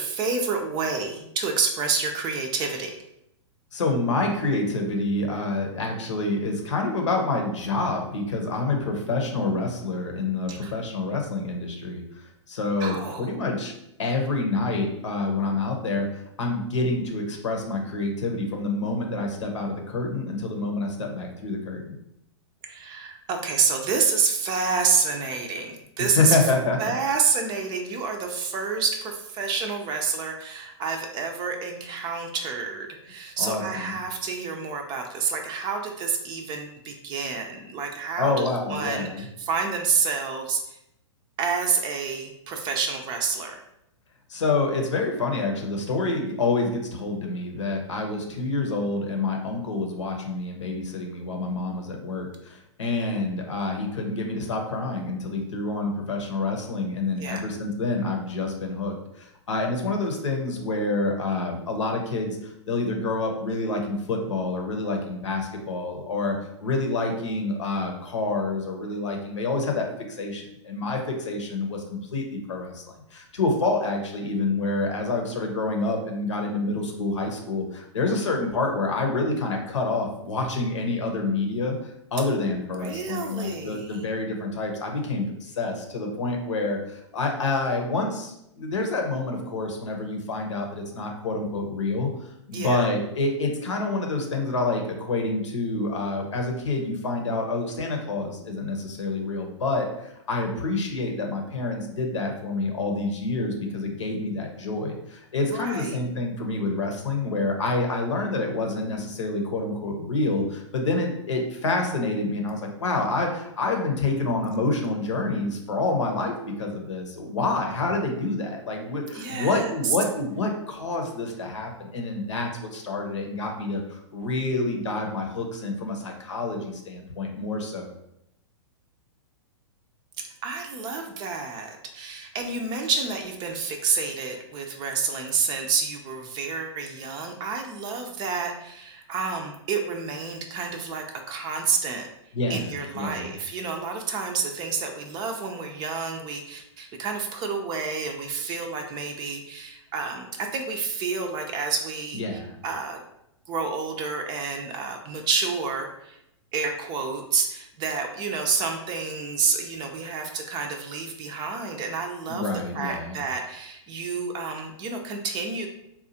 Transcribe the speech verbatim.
favorite way to express your creativity? So my creativity uh, actually is kind of about my job because I'm a professional wrestler in the professional wrestling industry. So pretty Oh, much every night uh, when I'm out there, I'm getting to express my creativity from the moment that I step out of the curtain until the moment I step back through the curtain. okay, so this is fascinating. This is fascinating. You are the first professional wrestler I've ever encountered. So I Awesome. have to hear more about this. Like, how did this even begin? Like, how Oh does wow, one yeah. find themselves as a professional wrestler? So it's very funny actually. The story always gets told to me that I was two years old and my uncle was watching me and babysitting me while my mom was at work. And uh, he couldn't get me to stop crying until he threw on professional wrestling. And then Yeah. ever since then, I've just been hooked. Uh, and it's one of those things where uh, a lot of kids, they'll either grow up really liking football or really liking basketball or really liking uh, cars or really liking, they always have that fixation. And my fixation was completely pro wrestling to a fault actually, even where as I started growing up and got into middle school, high school, there's a certain part where I really kind of cut off watching any other media other than pro wrestling and like the the Really? very different types. I became obsessed to the point where I, I once there's that moment, of course, whenever you find out that it's not quote unquote real, Yeah. but it, it's kind of one of those things that I like equating to uh, as a kid, you find out, oh, Santa Claus isn't necessarily real, but I appreciate that my parents did that for me all these years because it gave me that joy. It's kind of the Right. same thing for me with wrestling, where I, I learned that it wasn't necessarily quote unquote real, but then it, it fascinated me and I was like, wow, I, I've been taken on emotional journeys for all my life because of this. Why? How did they do that? Like what, what, Yes. what, what caused this to happen? And then that's what started it and got me to really dive my hooks in from a psychology standpoint more so. I love that. And you mentioned that you've been fixated with wrestling since you were very young. I love that um, it remained kind of like a constant in Yeah, your yeah. life. You know, a lot of times the things that we love when we're young, we we kind of put away, and we feel like maybe um, I think we feel like as we Yeah. uh, grow older and uh, mature, air quotes, that you know some things you know we have to kind of leave behind, and I love the Right, fact yeah. that you um you know continue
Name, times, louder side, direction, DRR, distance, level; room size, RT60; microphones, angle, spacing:
voice 1, 0.0-3.0 10.5-10.7 12.8-13.4 22.6-26.4 26.8-40.8 41.4-43.6 57.2-57.4 82.8-84.0 92.5-92.8 105.4-106.0 119.1-120.0 130.4-142.1 142.5-153.0 153.5-156.2 156.5-165.7, right 5 dB, 25° right, 4 dB, 0.5 m, -29 dB
voice 2, 3.7-12.0 12.5-13.7 14.0-21.9 26.0-26.9 33.4-33.9 38.2-39.2 44.3-71.8 72.1-81.7 82.1-92.1 92.5-127.9 142.3-143.3 152.1-152.6 162.3-163.2, left 3 dB, 70° left, 2 dB, 0.8 m, -27 dB
4.0 x 2.3 x 2.8 m, 0.80 s
figure-of-eight pair, 115°, 16 cm